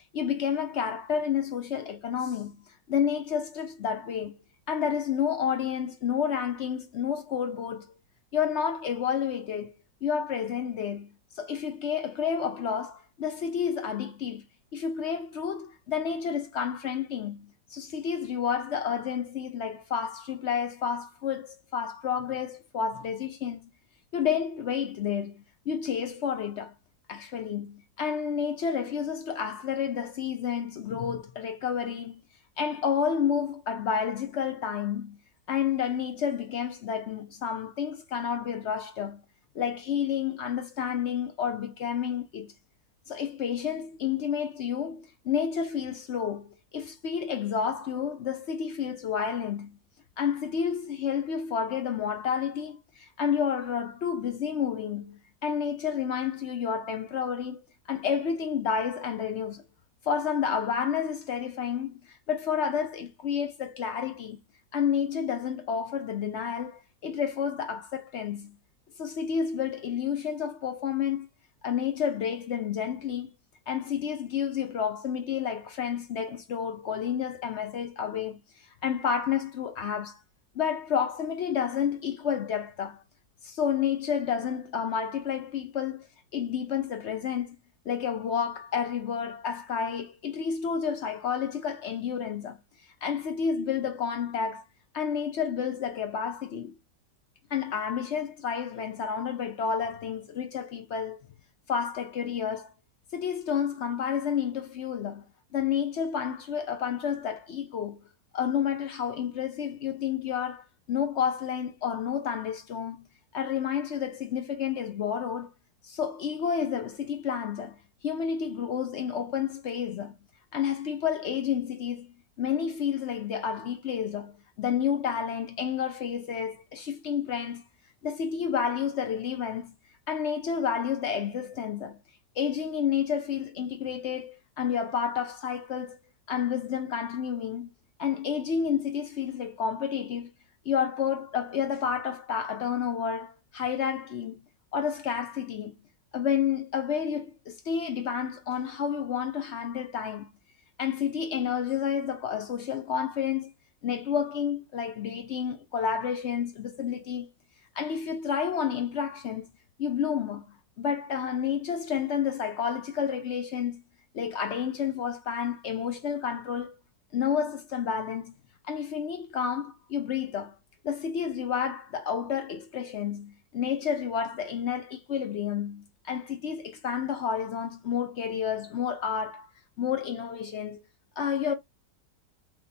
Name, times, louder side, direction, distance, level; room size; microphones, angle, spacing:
voice 1, 0.1-2.5 2.9-4.4 4.7-8.0 8.3-9.7 10.0-14.4 14.7-23.6 24.1-26.7 27.1-32.2 32.6-35.2 35.5-39.2 39.5-42.5 43.1-49.8 50.2-57.6 57.9-59.6 60.1-62.0 62.3-64.4 64.7-68.6 69.0-71.3 71.6-73.3 73.7-78.4 78.8-80.2 80.5-83.0 83.4-86.1 86.3-87.6 87.9-92.6 93.0-94.6 94.9-96.7 97.5-101.2 101.7-102.7 103.1-105.2 105.5-108.0 108.3-113.1 113.3-115.5 115.8-117.8 118.0-120.1 120.5-122.1 122.4-127.6 128.0-129.7 130.1-132.0 132.4-136.0 136.3-137.7 138.0-140.3 140.7-144.4 144.7-145.7 146.1-150.3 150.8-153.5 153.8-157.3 157.8-159.4 159.8-160.5 160.8-163.8 164.1-166.7 167.1-168.3 168.6-170.6 170.8-179.5 179.8-180.8 181.2-181.5, left 8 dB, 70° left, 0.6 m, -30 dB
3.6 x 2.9 x 2.6 m
omnidirectional pair, 1.9 m